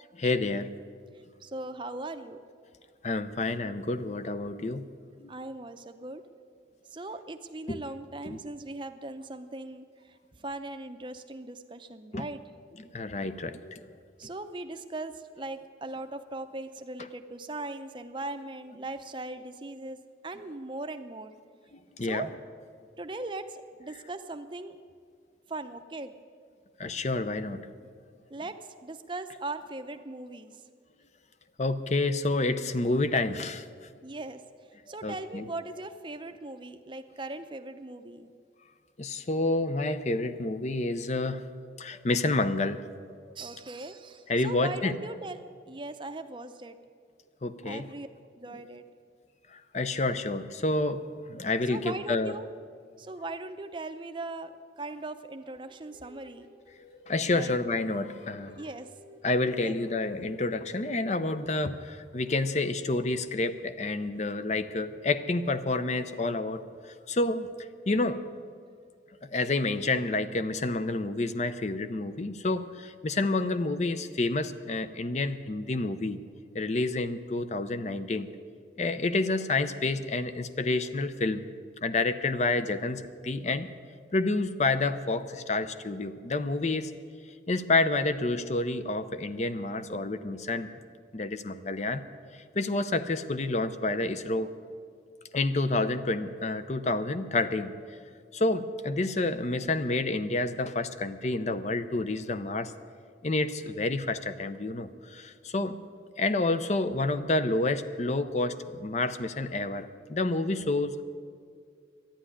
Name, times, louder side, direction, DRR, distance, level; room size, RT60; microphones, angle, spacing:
voice 1, 0.1-0.7 3.0-4.9 5.2-5.3 7.7-7.8 8.2-8.4 12.1-12.3 12.8-13.9 21.7-22.3 26.8-27.7 31.6-33.7 34.9-35.4 39.0-41.4 41.8-42.9 44.3-45.0 47.4-47.9 49.5-51.0 51.3-52.3 57.1-58.6 59.2-67.5 67.9-68.2 69.2-76.2 76.5-78.3 78.8-81.4 81.8-83.7 84.1-86.9 87.5-90.7 91.1-94.5 95.3-98.0 98.3-102.7 103.2-105.8 106.2-111.0, left 2 dB, 35° left, 12 dB, 0.6 m, -29 dB
voice 2, 1.4-2.4 5.3-6.2 6.9-10.2 10.4-12.4 14.2-20.0 20.2-21.3 22.0-22.3 23.0-24.8 25.5-26.1 28.3-30.5 34.0-34.4 34.9-38.3 43.3-46.8 47.6-48.1 48.4-48.9 51.7-52.5 53.0-56.5 57.3-57.5 58.6-58.9 59.6-60.1, right 2 dB, 25° right, 8 dB, 0.6 m, -39 dB
Singing, 55.4-60.6, equal, 70° left, 4.1 m, -55 dB
12.0 x 10.0 x 9.8 m, 2.1 s
head